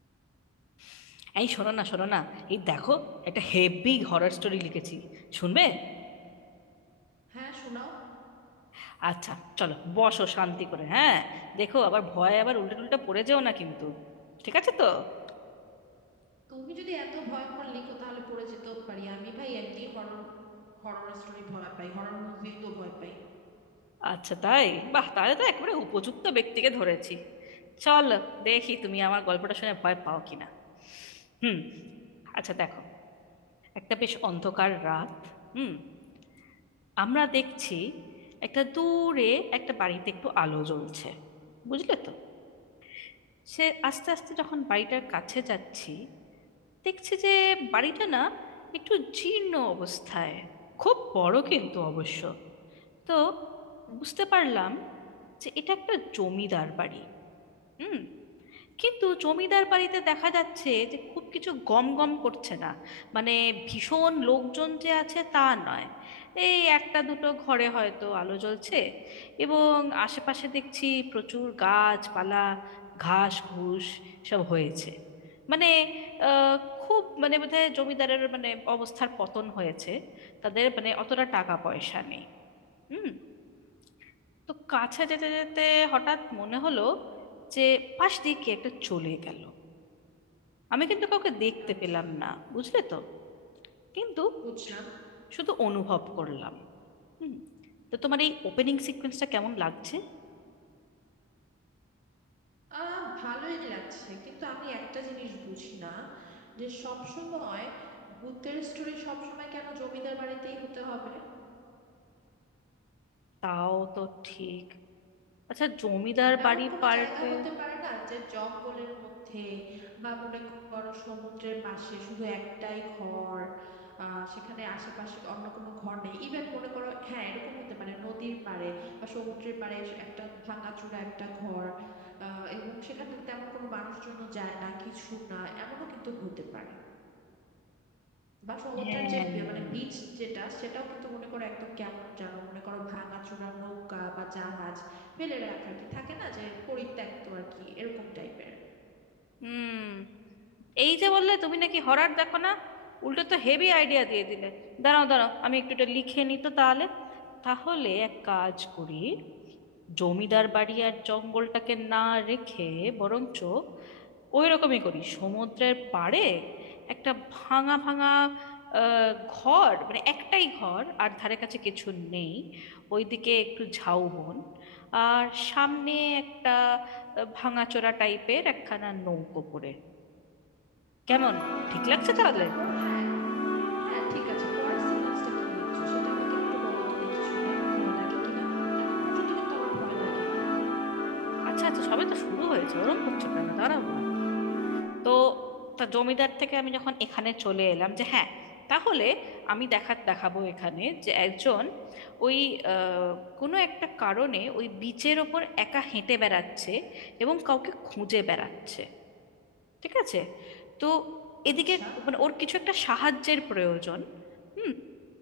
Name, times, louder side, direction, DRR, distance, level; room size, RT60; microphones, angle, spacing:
voice 1, 1.3-5.0 5.3-5.8 8.7-14.0 14.4-15.0 24.0-27.2 27.5-30.5 30.9-31.6 32.3-32.8 33.9-35.1 35.5-35.8 37.0-37.9 38.4-41.2 41.6-42.1 42.9-43.1 43.5-46.1 46.8-48.3 48.9-50.4 50.8-52.4 53.1-53.3 53.9-54.8 55.4-57.0 57.8-58.1 58.5-60.9 61.3-72.6 73.0-74.0 74.2-75.0 75.5-80.0 80.4-82.3 82.9-83.2 84.7-87.0 87.5-89.5 90.7-93.0 93.9-94.3 95.3-96.6 97.2-97.4 98.0-100.0 113.4-114.6 115.6-117.5 138.8-139.7 149.4-150.1 150.8-152.6 153.0-154.5 154.8-156.9 157.4-159.2 159.9-164.0 164.3-166.7 167.0-168.3 168.7-179.8 181.1-182.5 191.6-194.1 195.0-195.4 195.8-198.3 198.7-203.7 204.0-208.9 209.8-211.0 211.4-214.1 214.6-214.7, left 8 dB, 85° left, 17 dB, 0.3 m, -27 dB
voice 2, 7.3-7.9 16.5-20.3 20.8-23.2 91.6-91.7 92.0-92.1 94.4-94.9 102.7-107.9 108.2-111.2 116.4-120.4 120.7-136.8 138.4-148.6 182.1-183.1 183.8-188.5 188.8-190.3 211.5-211.9, right 2 dB, 40° right, 2 dB, 0.7 m, -39 dB
sound 1, 181.1-194.8, left 1 dB, 30° left, 1.0 m, -31 dB
11.5 x 6.2 x 7.5 m, 2.6 s
head